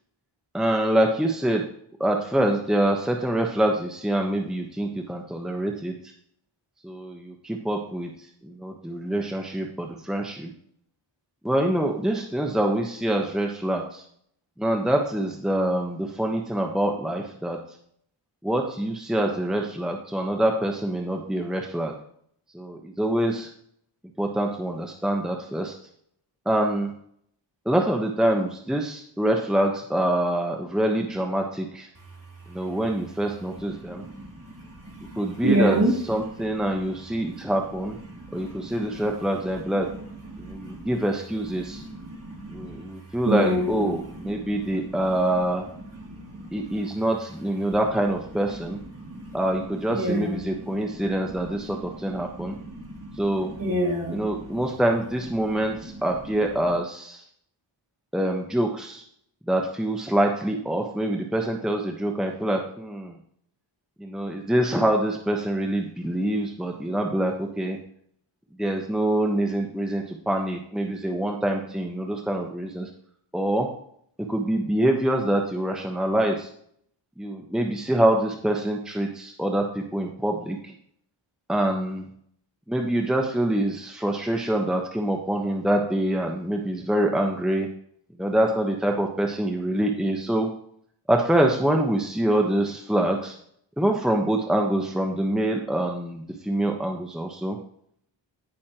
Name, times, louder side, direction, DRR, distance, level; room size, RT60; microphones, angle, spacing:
voice 1, 0.5-1.6 2.0-5.9 6.8-8.1 8.4-10.5 11.4-14.0 14.6-17.6 18.4-21.9 22.5-23.5 24.2-25.7 26.4-26.9 27.6-31.9 32.5-34.0 35.2-35.8 36.1-38.0 38.3-39.9 40.4-41.8 42.5-45.7 46.5-48.8 49.3-52.5 53.1-53.5 54.1-57.2 58.1-59.0 59.5-63.2 64.0-67.8 68.6-72.9 73.3-73.7 74.3-76.5 77.2-80.7 81.5-82.0 82.7-87.7 88.2-90.5 91.1-93.4 93.8-97.6, right 1 dB, ahead, 1 dB, 1.1 m, -25 dB
voice 2, 33.5-35.9 37.3-37.5 38.1-39.0 40.3-40.9 41.6-42.8 43.2-45.0 46.0-46.8 48.9-49.4 49.9-50.6 51.2-51.5 52.1-54.6, right 1 dB, 40° right, -4 dB, 3.2 m, -30 dB
18.0 x 6.3 x 3.0 m, 0.66 s
wide cardioid pair, 75°, 48 cm